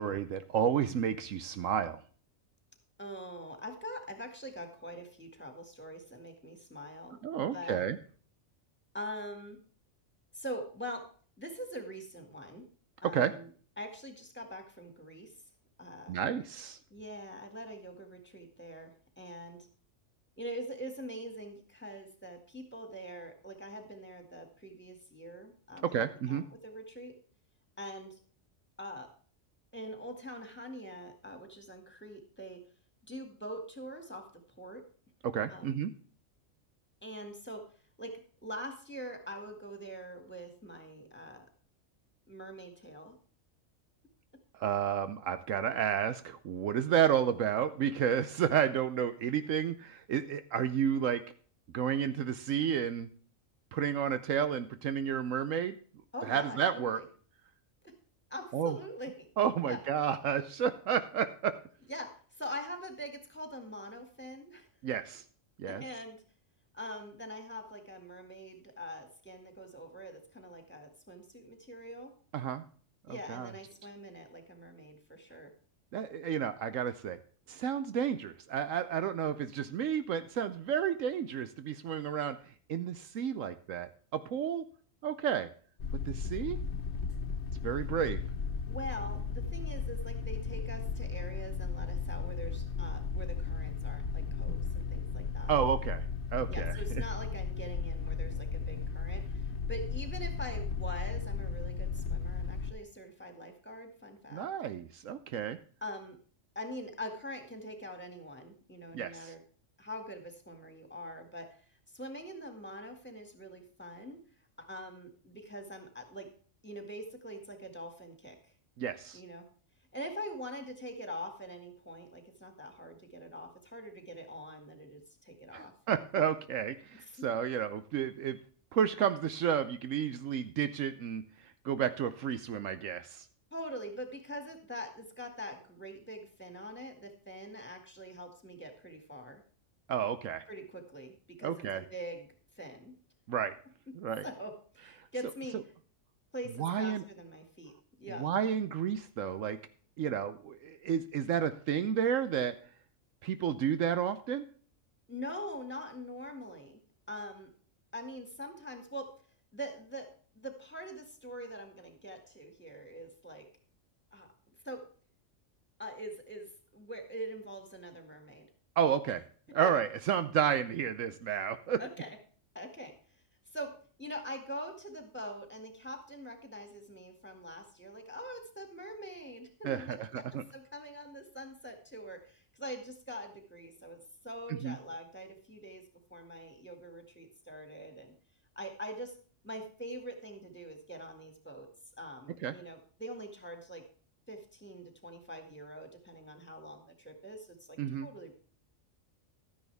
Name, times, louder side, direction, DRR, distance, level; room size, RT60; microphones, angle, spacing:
voice 1, 0.0-2.0 7.2-8.0 13.1-13.3 16.1-16.8 25.8-26.4 35.2-35.9 44.6-51.2 51.7-53.1 53.7-55.7 56.3-57.0 58.5-58.8 59.4-61.6 64.8-65.2 65.6-65.8 72.3-72.6 73.1-73.5 75.9-77.2 77.5-82.4 82.7-84.6 85.0-85.5 86.1-86.6 87.6-88.2 95.5-96.0 96.3-97.0 104.3-105.6 108.9-109.3 118.8-119.2 125.5-128.4 128.7-131.2 131.6-133.2 139.9-140.4 141.4-141.8 143.3-143.5 143.9-144.3 146.6-147.0 148.2-149.6 150.0-152.6 153.2-154.5 168.8-169.2 169.5-171.8 179.6-180.4 184.6-184.8 192.4-192.5 197.8-198.1, right 9 dB, 80° right, 11 dB, 1.1 m, -31 dB
voice 2, 3.0-7.9 8.9-9.6 10.3-11.1 11.4-12.6 13.0-13.5 13.8-15.3 15.8-16.2 16.9-19.6 20.4-27.1 27.8-28.2 28.8-29.1 29.7-32.6 33.1-34.3 34.6-34.8 35.5-35.8 37.0-37.6 38.0-41.5 42.3-43.2 56.1-57.1 57.8-57.9 58.3-59.3 59.6-59.8 61.9-64.7 65.7-66.2 66.7-72.1 73.1-75.5 88.7-95.5 96.5-104.5 105.8-106.2 106.6-109.4 109.8-111.6 111.9-114.2 114.6-116.3 116.6-118.4 119.1-119.4 119.9-125.7 126.9-127.2 133.5-139.4 140.5-142.3 142.6-142.9 144.2-145.6 146.3-147.7 148.0-148.3 155.1-156.8 157.1-157.5 157.9-159.1 159.5-160.1 160.4-163.5 164.1-164.3 164.6-164.8 165.8-166.5 166.7-168.5 169.6-169.7 171.8-172.2 172.5-172.9 173.5-173.7 174.0-180.2 180.5-185.8 186.1-188.1 188.6-189.1 189.4-191.7 192.0-193.8 194.3-198.3, equal, 10° left, 5 dB, 2.0 m, -44 dB
sound 1, 85.8-102.7, left 5 dB, 60° left, 1.3 m, -35 dB
12.5 x 10.0 x 3.4 m, 0.43 s
omnidirectional pair, 1.3 m